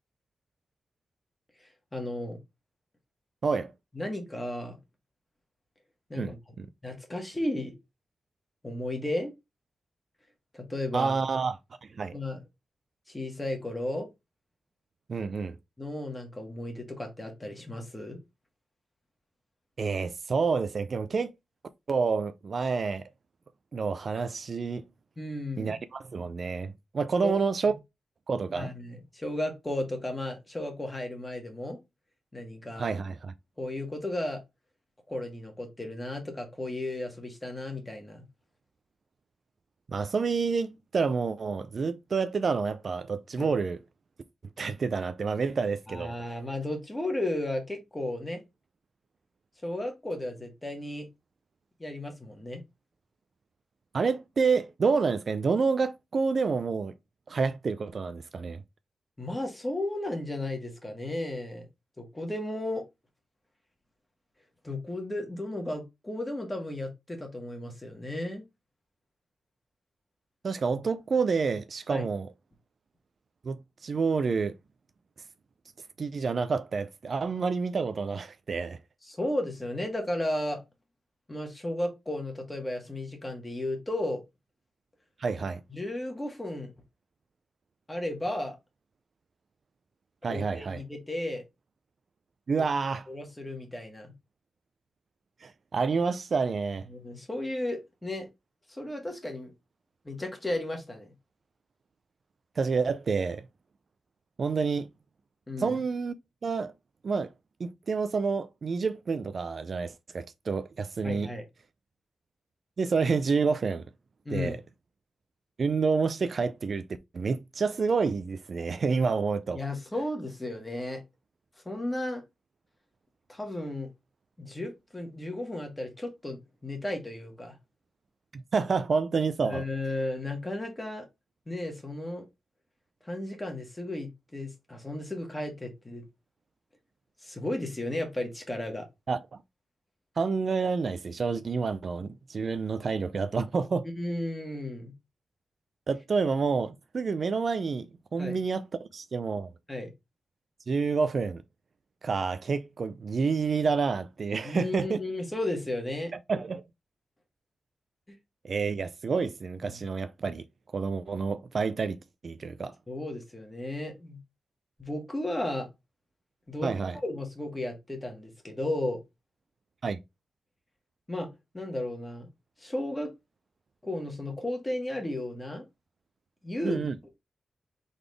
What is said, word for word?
あの、はい。何か、なんか、うん、うん。懐かしい思い出例えば、ああ、はいはい。まあ、小さい頃うんうん。のなんか思い出とかってあったりします？えー、そうですね。でも結構前の話うになん。りますもんね。まあ子供の小小学校とか。はい。小学校とか、まあ、小学校入る前でも、何はいか、はいはい。こういうことが心に残ってるなとか、こういう遊びしたな、みたいな。まあ遊びで言ったらもうずっとやってたのはやっぱドッジボールずっとやってたなって、まあベタですけど。ああ、まあ、ドッジボールは結構ね、小学校では絶対にやりますもんね。あれってどうなんですかね。どの学校でももう流行ってることなんですかね。まあそうなんじゃないですかね。どこでも、どこで、どの学校でも多分やってたと思いますよね。確か男で、しかはい。もドッジボール好きじゃなかったやつってあんまり見たことなくて。そうですよね。だから、まあ小学校の例えば休み時間で言うと、はいはい。じゅうごふんあればはいはいはい。校庭に出て、うドッジボわールをするみたいな。ありましたね。うん、そういうね、それは確かにめちゃくちゃやりましたね。確かに、だって、本当に、そうん。んな、まあ、言ってもそのにじゅっぷんとかじゃないですか、きっと休み。はいはい。で、それでじゅうごふんうん。で、運動もして帰ってくるってめっちゃすごいですね、今思うと。いや、そうですよね。そんな、多分、じゅっぷん、じゅうごふんあったらちょっと寝たいというか、本当にうそう。ーん、なかなかね、その短時間ですぐ行って、遊んですぐ帰ってって、すごいですよね、やっぱり力が。あ、考えられないですね、正直今の自分の体力だうと。ーん。例えばもう、すぐ目の前にコンビはい。ニあったとしても、はい。じゅうごふんか、結構ギリギリだなっていう。 うーん、そうですよね。えー、いや、すごいですね、昔のやっぱり子供のバイタリティというか。そうですよね。僕は、ドッジボーはいはい。ルもすごくやってたんですけど、はい。まあ、なんだろうな、小学校のその校庭にあるような遊具うんうん。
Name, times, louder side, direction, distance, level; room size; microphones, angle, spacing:
voice 1, 1.9-2.4 3.9-4.8 6.1-6.6 6.8-7.7 8.6-9.3 10.5-11.1 12.1-12.4 13.1-14.1 15.8-18.2 25.2-25.8 27.2-27.3 27.7-27.8 28.5-31.8 32.3-32.9 33.6-34.4 35.1-38.2 43.4-43.5 45.9-48.4 49.6-51.0 51.8-52.6 59.2-61.7 62.0-62.8 64.6-68.4 70.7-70.8 71.9-72.1 79.0-80.6 81.3-84.2 85.3-85.4 85.7-86.7 87.9-88.6 90.3-91.4 92.6-92.7 93.1-94.1 96.9-98.3 98.7-99.5 100.0-101.1 105.5-105.8 111.0-111.5 114.2-114.6 119.5-121.0 121.6-122.2 123.3-123.9 124.4-127.6 129.4-131.0 131.5-132.2 133.0-136.0 137.2-138.9 143.8-144.9 148.2-148.4 149.7-149.9 154.4-156.1 158.1-158.2 159.6-159.8 162.9-164.2 164.8-165.7 166.5-169.0 171.1-171.3 171.5-172.3 172.6-173.1 173.8-175.6 176.4-176.9, left 1 dB, 15° left, 1.5 m, -34 dB
voice 2, 10.9-11.6 12.0-12.1 15.1-15.6 19.8-21.3 21.9-23.0 23.7-24.8 25.6-27.7 28.3-28.7 32.8-33.3 39.9-43.8 44.6-46.1 53.9-56.9 57.3-58.6 70.4-72.3 73.4-74.5 76.0-78.8 85.2-85.6 90.2-90.8 92.5-93.1 95.4-96.8 102.6-103.4 104.4-104.9 105.6-106.1 106.4-106.7 107.0-107.3 107.6-111.3 112.8-113.8 114.3-114.6 115.6-116.8 117.1-119.6 128.3-129.6 139.1-139.2 140.2-143.8 145.9-149.5 150.7-151.4 152.0-155.0 156.3-156.6 158.4-160.4 160.7-162.0 162.2-162.7 166.6-167.0 169.8-170.0 176.6-176.9, right 5 dB, 55° right, 0.4 m, -28 dB
4.0 x 3.4 x 3.3 m
cardioid pair, 90°, 0 cm